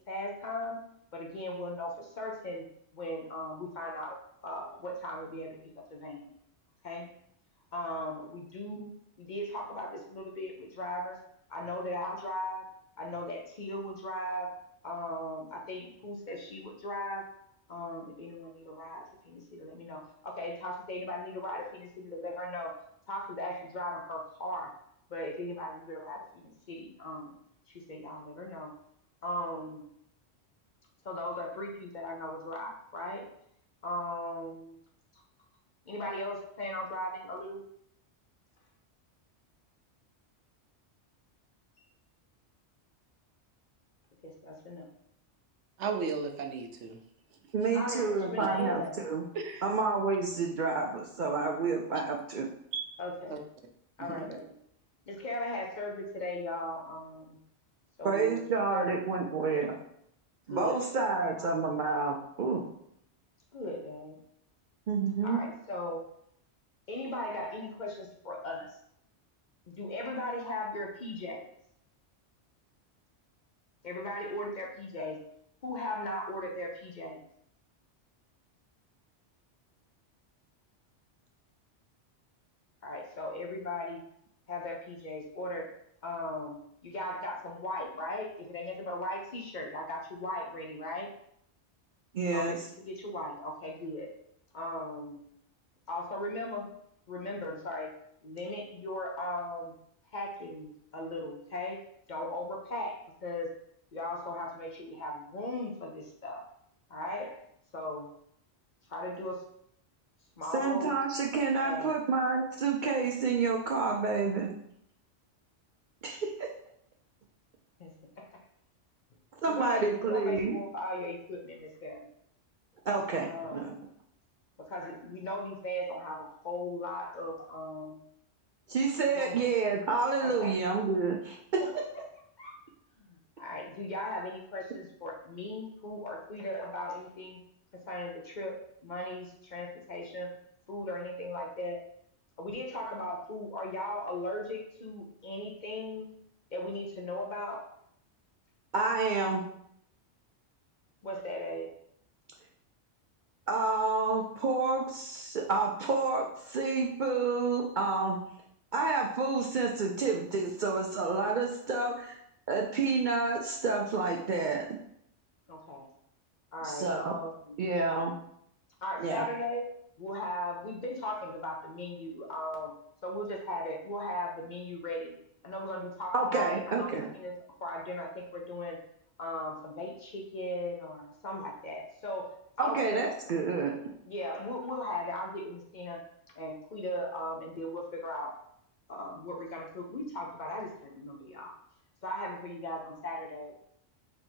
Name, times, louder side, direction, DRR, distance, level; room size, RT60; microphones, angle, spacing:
voice 1, 0.1-0.8 1.1-2.7 2.9-6.3 6.8-7.1 7.7-11.2 11.5-12.7 13.0-17.3 17.7-24.7 25.1-27.4 27.7-28.7 29.2-29.9 31.0-33.3 33.8-34.8 35.9-37.6 44.2-44.9 47.7-49.0 53.0-53.5 54.0-54.6 55.1-57.4 58.0-58.4 58.7-59.0 59.4-59.7 60.5-60.8 61.1-61.9 63.5-64.2 65.2-66.1 66.9-68.8 69.7-71.5 73.8-75.2 75.6-77.2 82.8-84.0 84.5-85.7 86.0-91.2 92.3-94.1 94.5-95.3 95.9-96.7 97.1-97.9 98.2-99.8 100.1-103.5 103.9-106.4 106.9-107.4 107.7-108.1 108.9-109.4 110.4-111.0 111.6-112.0 117.8-118.4 119.5-122.1 123.3-123.8 124.6-128.0 129.1-129.5 130.2-130.6 131.6-132.1 132.4-132.6 133.1-137.4 137.7-140.3 140.7-141.8 142.4-146.1 146.5-147.7 151.0-151.7 165.5-165.9 166.5-167.6 168.8-169.7 170.0-172.7 173.0-175.2 175.4-177.3 177.6-178.8 179.2-183.0 184.1-186.0 186.3-188.4 188.9-191.6 192.0-193.5, left 1 dB, 50° left, 0 dB, 0.7 m, -38 dB
voice 2, 45.8-47.0 49.3-49.6 52.7-52.9 53.3-53.4 54.1-54.3, right 5 dB, 80° right, 5 dB, 0.9 m, -34 dB
voice 3, 47.5-49.2 49.6-52.5 58.0-59.7 60.5-62.6 64.9-65.4 92.1-92.6 110.5-114.5 116.0-116.5 119.4-120.6 122.9-123.7 128.7-131.8 148.7-149.4 153.5-158.2 158.7-162.2 162.5-164.7 166.6-167.1 167.6-168.1 169.0-169.3 176.1-177.1 182.6-183.7, right 4 dB, 55° right, 0 dB, 0.5 m, -29 dB
4.4 x 2.6 x 4.3 m, 0.71 s
omnidirectional pair, 1.2 m